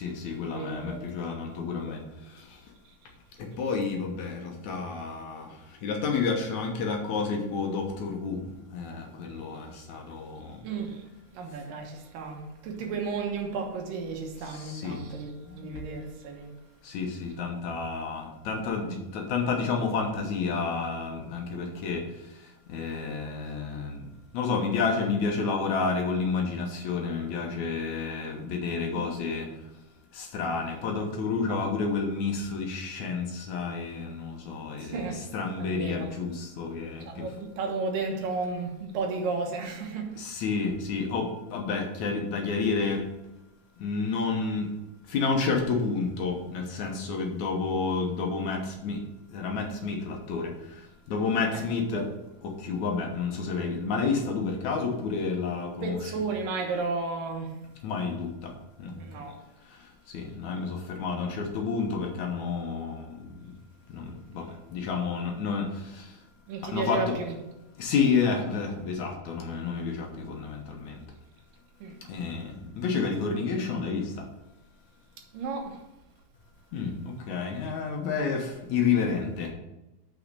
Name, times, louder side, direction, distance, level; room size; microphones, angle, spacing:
voice 1, 0.0-2.0 3.4-5.5 5.8-8.4 8.7-10.6 14.7-15.0 16.9-22.0 22.7-24.0 24.3-29.5 30.2-37.3 40.2-43.0 43.8-44.7 45.1-49.0 49.3-50.5 51.1-52.0 52.6-56.1 57.8-58.5 58.8-58.9 60.1-63.1 63.9-64.4 64.7-65.7 66.6-67.2 67.8-70.9 72.1-72.5 72.8-74.0 76.7-76.9 77.3-79.5, left 5 dB, 65° left, 2.3 m, -30 dB
voice 2, 0.5-1.1 10.6-11.0 11.3-16.5 21.5-21.6 28.9-29.1 34.8-35.2 35.6-36.1 37.1-40.2 51.5-51.6 51.9-52.1 55.8-57.6 58.9-59.4 66.5-67.4 71.8-72.0 75.3-75.8, right 4 dB, 80° right, 2.9 m, -33 dB
6.4 x 5.6 x 6.6 m
omnidirectional pair, 3.8 m